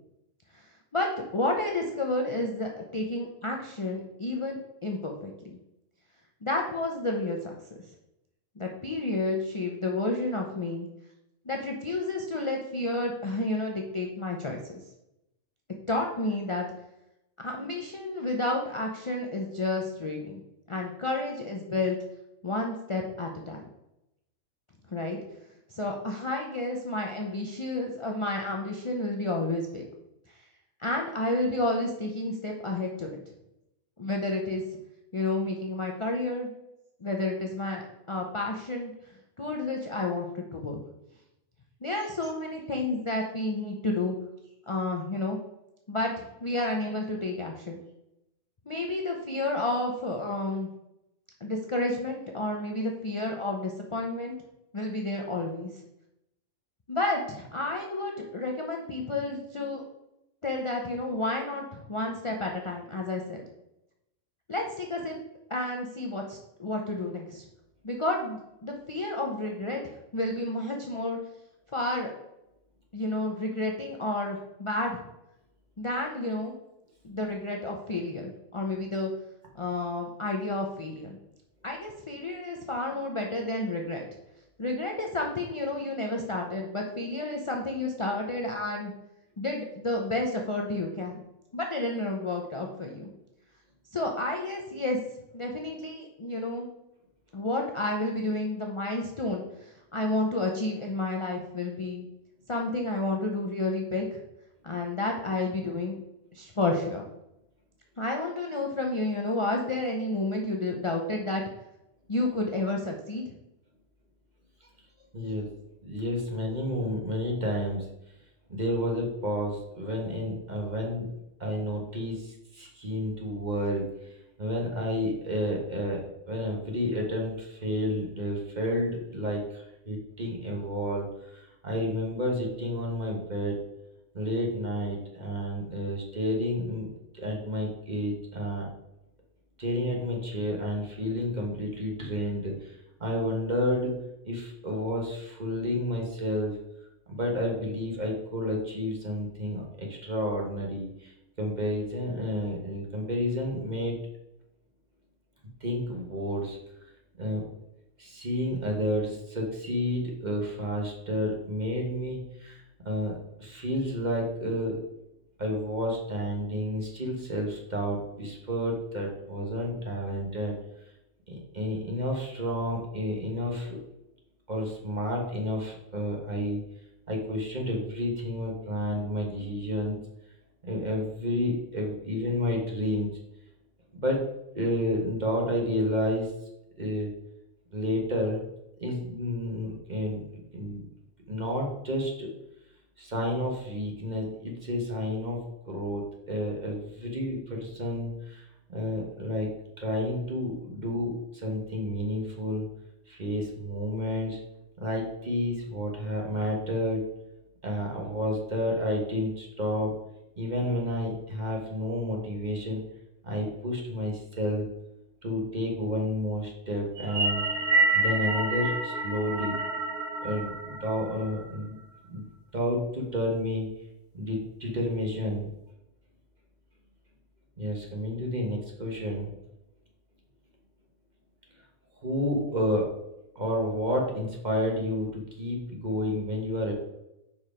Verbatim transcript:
But what I discovered is the taking action even imperfectly. That was the real success. That period shaped the version of me that refuses to let fear, you know, dictate my choices. It taught me that ambition without action is just dreaming, and courage is built one step at a time, right? So I guess my ambitions, uh, my ambition will be always big, and I will be always taking step ahead to it. Whether it is, you know, making my career, whether it is my uh, passion towards which I wanted to work. There are so many things that we need to do, uh, you know, but we are unable to take action. Maybe the fear of um, discouragement or maybe the fear of disappointment will be there always. But I would recommend people to tell that, you know, why not one step at a time, as I said. Let's take a sip and see what's what to do next. Because the fear of regret will be much more far, you know, regretting or bad than, you know, the regret of failure or maybe the uh, idea of failure. I guess failure is far more better than regret. Regret is something, you know, you never started, but failure is something you started and did the best effort you can, but it didn't work out for you. So I guess, yes, definitely, you know, what I will be doing, the milestone I want to achieve in my life will be something I want to do really big, and that I'll be doing sh- for sure. I want to know from you, you know, was there any moment you d- doubted that you could ever succeed? Yes, yes, many mom- many times there was a pause when in uh, when I noticed seemed to work, when I uh, uh, when every attempt failed uh, felt like hitting a wall. I remember sitting on my bed late night and uh, staring mm, at my uh, staring at my chair and feeling completely drained. I wondered if I was fooling myself, but I believe I could achieve something extraordinary. Comparison, uh, comparison made think worse. Uh, Seeing others succeed uh, faster made me uh, feels like uh, I was standing still. Self doubt whispered that wasn't talented e- e- enough, strong e- enough, or smart enough. Uh, I I questioned everything, my plan, my decisions, e- every ev- even my dreams. But uh, doubt I realized uh, later is mm, mm, not just sign of weakness, it's a sign of growth. Uh, every person uh, like trying to do something meaningful face moments like these. What ha- mattered uh, was that I didn't stop even when I have no motivation. I pushed myself to take one more step and then another. Slowly uh, doubt, uh, doubt to turn me de- determination. Yes, coming to the next question. Who uh, or what inspired you to keep going when you are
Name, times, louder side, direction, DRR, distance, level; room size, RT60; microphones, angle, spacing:
voice 1, 0.5-1.1 1.3-5.6 6.4-7.5 8.6-10.9 11.4-14.8 15.9-16.6 17.4-20.4 20.7-22.0 22.4-23.6 24.9-25.2 25.7-29.8 30.8-33.2 34.0-34.6 35.1-36.5 37.0-37.8 38.1-38.9 39.4-40.8 41.8-44.2 44.7-45.4 45.9-47.8 48.7-50.7 51.4-54.4 54.7-55.7 56.9-59.8 60.4-63.4 64.5-65.2 65.5-67.4 67.8-69.8 70.1-71.2 71.7-72.1 72.9-75.0 75.8-76.6 77.0-79.1 79.6-81.2 81.6-84.1 84.6-88.9 89.4-91.2 91.5-93.1 93.9-95.0 95.3-96.7 97.3-102.1 102.5-104.2 104.6-106.0 106.3-107.0 108.0-111.4 112.1-113.4, left 2 dB, 35° left, 1 dB, 0.5 m, -31 dB
voice 2, 115.1-115.5 115.8-117.9 118.5-121.1 121.4-123.9 124.4-131.1 131.3-133.6 134.1-136.9 137.1-138.7 139.6-142.7 143.0-143.9 144.2-146.6 147.1-151.1 151.4-154.0 155.6-156.6 157.2-157.4 158.0-163.1 163.4-164.8 165.4-170.6 171.3-173.8 174.5-176.6 177.1-180.0 180.6-183.1 183.9-184.2 184.5-186.3 186.8-187.1 187.7-188.5 188.8-190.9 191.3-192.3 193.0-195.4 195.7-198.4 198.7-199.5 199.8-202.7 203.1-204.4 204.8-207.0 207.6-209.9 210.4-212.8 213.2-214.7 215.2-217.4 217.9-219.6 220.2-221.8 222.0-222.2 222.5-223.7 224.1-225.5 227.6-229.3 232.0-232.9 233.3-236.7, left 1 dB, 35° right, -1 dB, 1.3 m, -30 dB
sound 1, 217.0-221.5, right 3 dB, 55° right, 2.2 m, -28 dB
5.5 x 4.6 x 4.9 m, 0.87 s
omnidirectional pair, 1.4 m